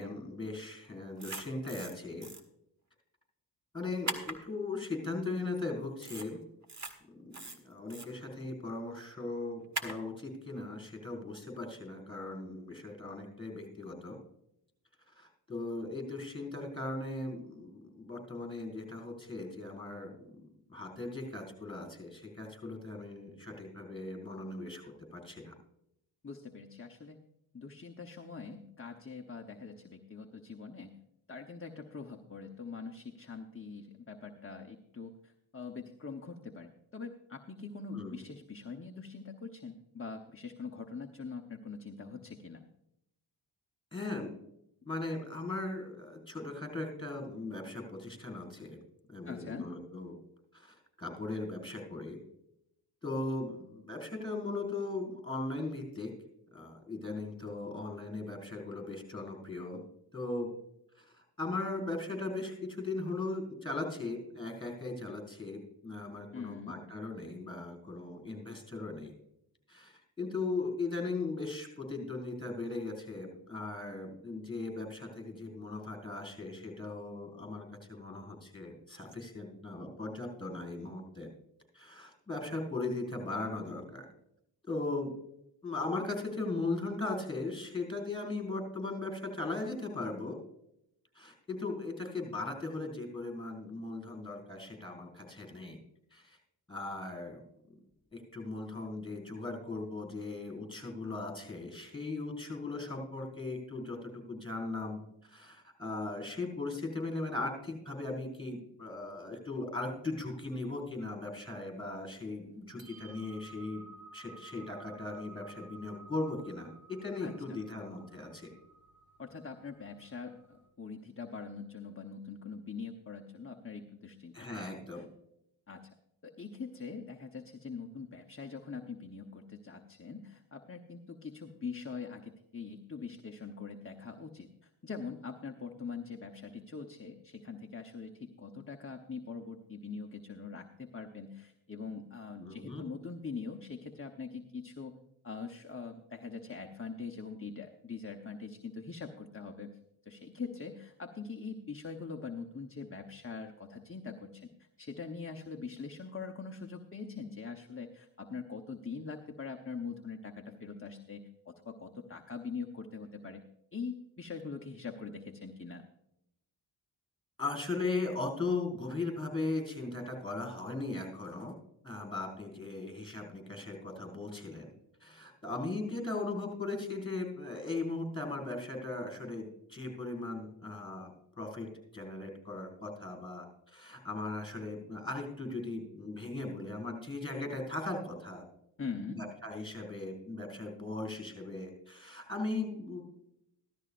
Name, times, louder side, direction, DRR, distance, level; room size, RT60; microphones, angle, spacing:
voice 1, 0.0-2.3 3.7-6.4 7.1-7.3 7.6-14.1 15.2-20.1 20.7-25.5 37.9-38.1 43.9-44.3 44.8-48.8 49.1-50.2 50.5-52.2 53.0-56.1 56.5-59.8 60.1-60.5 61.0-69.1 69.7-81.3 81.7-84.0 84.7-85.1 85.6-90.3 91.1-95.8 96.1-96.4 96.7-97.4 98.1-113.8 114.1-118.5 124.3-125.0 142.4-142.8 167.4-171.5 171.8-174.7 175.0-181.7 181.9-188.4 189.1-193.0, left 3 dB, 10° left, 1 dB, 5.1 m, -38 dB
sound 1, 1.2-1.9 2.2-2.4 4.0-4.3 6.0-6.3 6.6-6.9 7.3-8.1 9.7-10.0, right 3 dB, 35° right, 1.7 m, -39 dB
voice 2, 26.2-27.2 27.5-31.0 31.3-42.6 49.2-49.7 66.3-66.9 117.2-117.6 119.2-124.5 125.0-125.1 125.7-125.9 126.2-145.0 145.2-163.4 163.7-165.8 188.8-189.3, left 5 dB, 30° left, 4 dB, 0.9 m, -43 dB
sound 2, 108.8-110.8 111.1-111.2 111.6-112.2 112.6-120.7, right 3 dB, 70° right, 2.3 m, -55 dB
15.5 x 13.0 x 2.5 m, 0.79 s
cardioid pair, 65°, 46 cm